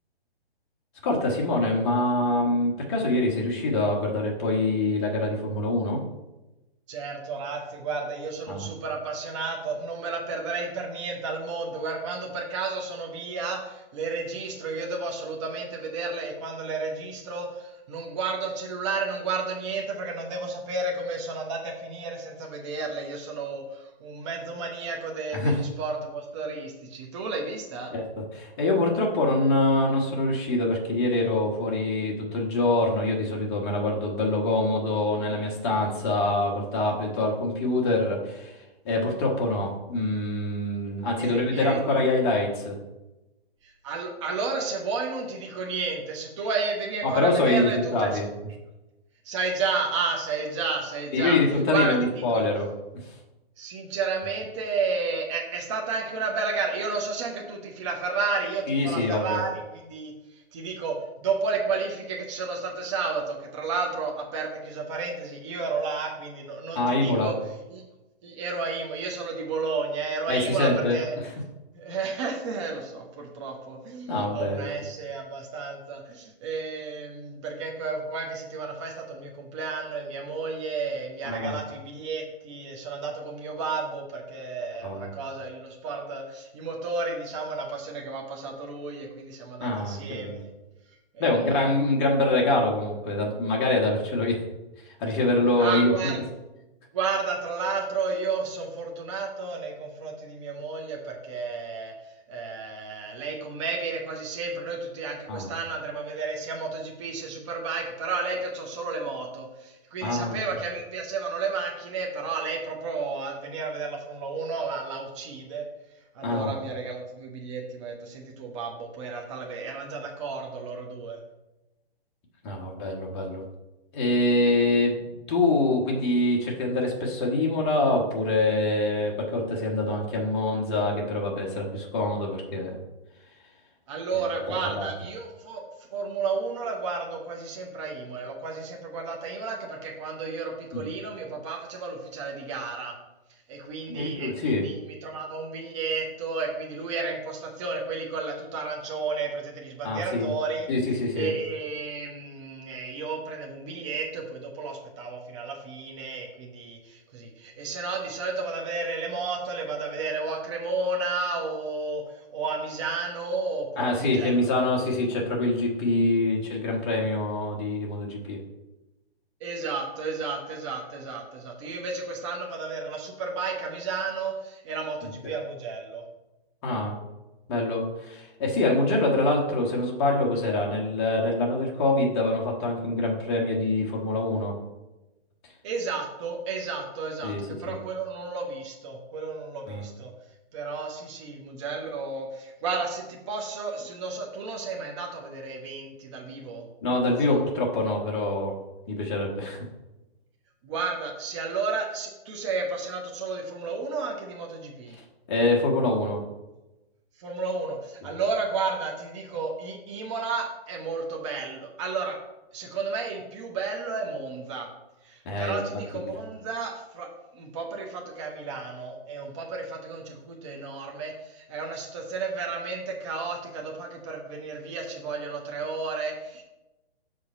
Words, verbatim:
Ascolta Simone, ma mm, per caso ieri sei riuscito a guardare poi la gara di Formula uno? Certo, Razzi, guarda, io sono un Ah, super appassionato, non me la perderei per niente al mondo. Guarda, quando per caso sono via, le registro, io devo assolutamente vederle e quando le registro non guardo il cellulare, non guardo niente perché non devo sapere come sono andate a finire senza vederle. Io sono un mezzo maniaco de- degli sport motoristici. Tu l'hai vista? certo. E io purtroppo non, non sono riuscito perché ieri ero fuori tutto il giorno, io di solito me la guardo bello comodo nella mia stanza col tablet o al computer e purtroppo no. Mm, anzi dovrei vedere E, ancora gli highlights. All- allora, se vuoi, non ti dico niente. Se tu hai- devi No, ancora però so i vederle tutte, risultati. sai già, ah, sai già, sai Io i già. risultati Guarda, non ti li dico, spoilero. sinceramente, è, è stata anche una bella gara. Io non so se anche tu tifi la Ferrari, io Sì, tifo la sì, ovvio. Ferrari, quindi ti dico, dopo le qualifiche che ci sono state sabato, che tra l'altro, aperta e chiusa parentesi, io ero là, quindi no- non Ah, ti Imola. dico, i- i- ero a Imo, io sono di Bologna, ero a Eh, si Imola sente? perché eh, lo so, purtroppo No, ho una vabbè. S abbastanza, ehm, perché qua- qualche settimana fa è stato il mio compleanno e mia moglie mi ha Ah, regalato i biglietti e sono andato con mio babbo perché è una cavolo. cosa, lo sport, i motori, diciamo, è una passione che mi ha passato lui e quindi siamo andati Ah, che bello. insieme. Beh, un gran, un gran bel regalo comunque, da- magari ad avercelo io, a riceverlo Ah, io. guarda, guarda, tra l'altro io sono fortunato nei confronti di mia moglie perché eh, lei con me viene quasi sempre, noi tutti anche Ah, quest'anno andremo a vedere sia MotoGP sia Superbike, però a lei piacciono solo le moto, quindi ah, sapeva che ok. a me piacevano le macchine, però a lei proprio a venire a vedere la Formula uno la, la uccide. Allora Ah, mi ha regalato due biglietti, mi ha detto senti tuo babbo, poi in realtà l'ave- erano già d'accordo loro due. no, bello, bello. E tu quindi cerchi di andare spesso ad Imola oppure qualche volta sei andato anche a Monza, che però vabbè sarà più scomodo perché Allora, è tanta guarda, parte. io fo- Formula uno la guardo quasi sempre a Imola, l'ho quasi sempre guardata a Imola anche perché quando io ero Mm. piccolino mio papà faceva l'ufficiale di gara e quindi, e Addirittura sì. quindi mi trovava un biglietto e quindi lui era in postazione, quelli con la tuta arancione, presente gli Ah, sì. sbandieratori Sì, sì, sì, sì. e, e, mm, e io prendevo un biglietto e poi dopo lo aspettavo fino alla fine e quindi così. E se no di solito vado a vedere le moto, le vado a vedere o a Cremona o o a Misano oppure a Ah, sì, che a Mugello. Misano, sì, sì, c'è proprio il G P, c'è il Gran Premio di, di MotoGP. Esatto, esatto, esatto, esatto, esatto. Io invece quest'anno vado ad avere la Superbike a Misano e la MotoGP Ok. a Mugello. Ah, bello. Eh sì, al Mugello, tra l'altro, se non sbaglio, cos'era? Nel- nell'anno del Covid avevano fatto anche un Gran Premio di Formula uno. Esatto, esatto, Sì, esatto, che sì, però sì. quello non l'ho visto, quello non l'ho Ah. visto. Però sì, sì, il Mugello. Guarda, se ti posso, se non so, tu non sei mai andato a vedere eventi dal vivo? No, dal vivo purtroppo no, però mi piacerebbe. Guarda, se allora se- tu sei appassionato solo di Formula uno o anche di MotoGP? Eh, Formula uno. Formula uno. Allora, guarda, ti dico, I- Imola è molto bello. Allora, secondo me il più bello è Monza. Eh, Però ti infatti, dico gra- Monza, fra- un po' per il fatto che è a Milano e un po' per il fatto che è un circuito enorme, è una situazione veramente caotica. Dopo anche per venire via ci vogliono tre ore.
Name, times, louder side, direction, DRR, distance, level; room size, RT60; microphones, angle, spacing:
voice 1, 1.0-6.0 8.5-8.7 25.3-25.6 27.9-28.0 28.3-38.5 38.8-42.8 47.0-48.2 51.1-52.7 58.7-59.4 66.7-67.3 70.3-71.0 74.1-74.7 81.2-81.6 84.8-85.1 89.6-90.4 91.2-94.4 95.0-96.1 105.3-105.5 110.0-110.4 116.2-116.5 122.4-123.4 123.9-132.8 134.1-134.2 134.8-134.9 140.7-140.8 143.9-144.6 149.8-150.3 150.7-151.3 163.8-168.4 175.0-175.1 176.6-177.0 177.5-184.5 187.2-187.8 189.7-189.8 196.8-198.5 198.9-199.6 205.3-206.2 215.2-215.7, left 2 dB, 25° left, -1 dB, 1.2 m, -25 dB
voice 2, 6.9-27.9 41.2-42.0 43.6-48.2 49.2-51.4 51.7-52.5 53.6-61.0 61.2-67.3 67.7-67.8 68.2-71.2 71.7-90.5 91.1-91.7 95.6-96.2 96.9-101.9 102.3-115.7 116.1-121.2 133.9-135.6 135.9-142.9 143.5-144.7 145.0-150.7 151.1-164.5 169.4-176.0 185.6-190.1 190.5-196.7 197.2-197.4 200.6-205.0 207.2-212.2 212.5-214.7 215.0-226.5, right 4 dB, 30° right, 1 dB, 0.9 m, -32 dB
6.6 x 5.0 x 4.2 m, 1.0 s
hypercardioid pair, 155°, 32 cm